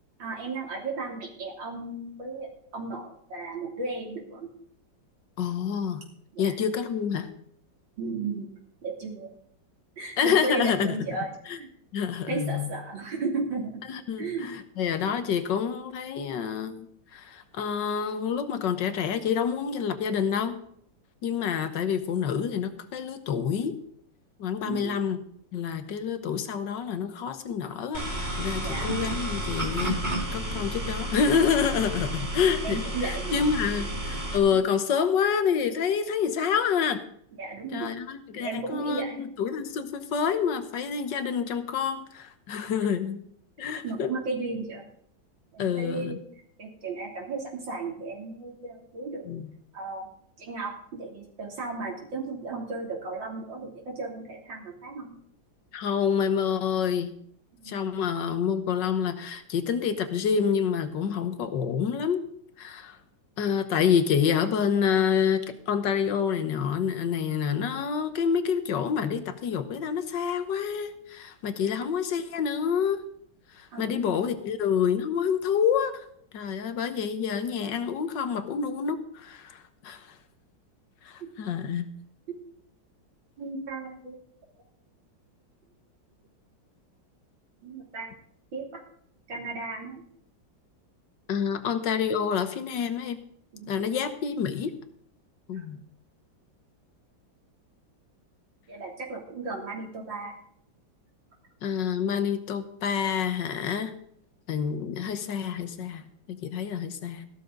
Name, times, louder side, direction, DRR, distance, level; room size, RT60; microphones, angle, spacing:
voice 1, 0.2-4.5 6.3-6.5 8.0-8.5 8.8-9.3 10.0-11.7 12.3-13.8 14.2-14.5 24.6-24.9 28.6-28.9 32.6-33.4 33.8-33.9 34.5-34.6 37.4-37.9 38.3-39.3 43.8-44.9 45.5-46.2 46.6-49.2 49.7-50.1 50.4-55.2 57.5-57.8 73.7-74.4 83.4-84.2 87.6-88.1 88.5-88.8 89.3-90.0 93.5-93.9 95.5-95.6 98.7-100.4, right 3 dB, 75° right, -1 dB, 3.7 m, -35 dB
voice 2, 5.4-6.1 6.4-7.3 10.2-11.0 11.5-11.6 11.9-12.7 13.9-16.8 17.1-20.6 21.2-23.8 24.4-25.2 25.5-37.0 37.7-43.2 43.6-44.1 45.6-46.2 49.3-49.5 55.7-57.2 57.7-62.2 62.6-63.0 63.4-73.0 73.6-76.1 76.3-80.1 81.0-81.9 91.3-93.2 93.7-94.7 95.5-95.8 101.6-104.0 104.5-107.3, left 7 dB, 70° left, 10 dB, 1.7 m, -28 dB
sound 1, 27.9-34.4, right 1 dB, 25° right, 2.3 m, -31 dB
15.5 x 12.5 x 3.9 m, 0.67 s
omnidirectional pair, 2.1 m